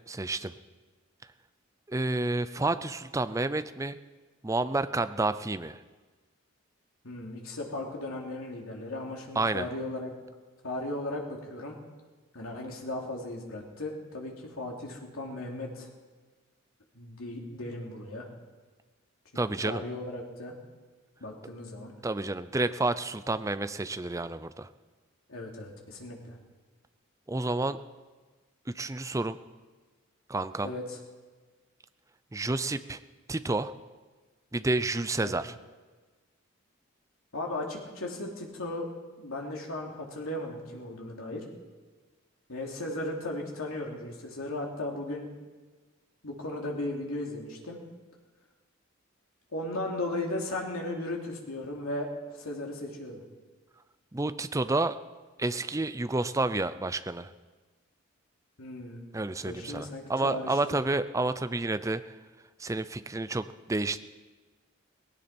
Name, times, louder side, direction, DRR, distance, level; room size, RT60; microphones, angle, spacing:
voice 1, 0.1-0.5 1.9-4.0 4.4-5.8 9.4-9.7 19.4-19.8 22.0-24.7 27.3-27.8 28.7-29.4 30.3-30.7 32.3-33.0 33.3-33.7 34.5-35.5 54.1-55.0 55.4-57.3 59.1-62.1 62.6-64.0, right 2 dB, 15° right, 12 dB, 0.5 m, -30 dB
voice 2, 7.0-10.1 10.6-11.8 12.3-15.9 16.9-18.3 19.6-20.5 21.2-21.9 25.3-26.4 30.6-31.0 35.2-35.4 37.3-38.9 39.2-41.4 42.5-45.3 46.2-47.8 49.5-53.2 58.6-59.0 59.4-60.8, left 1 dB, 90° left, -1 dB, 3.0 m, -36 dB
18.5 x 16.5 x 4.4 m, 1.3 s
head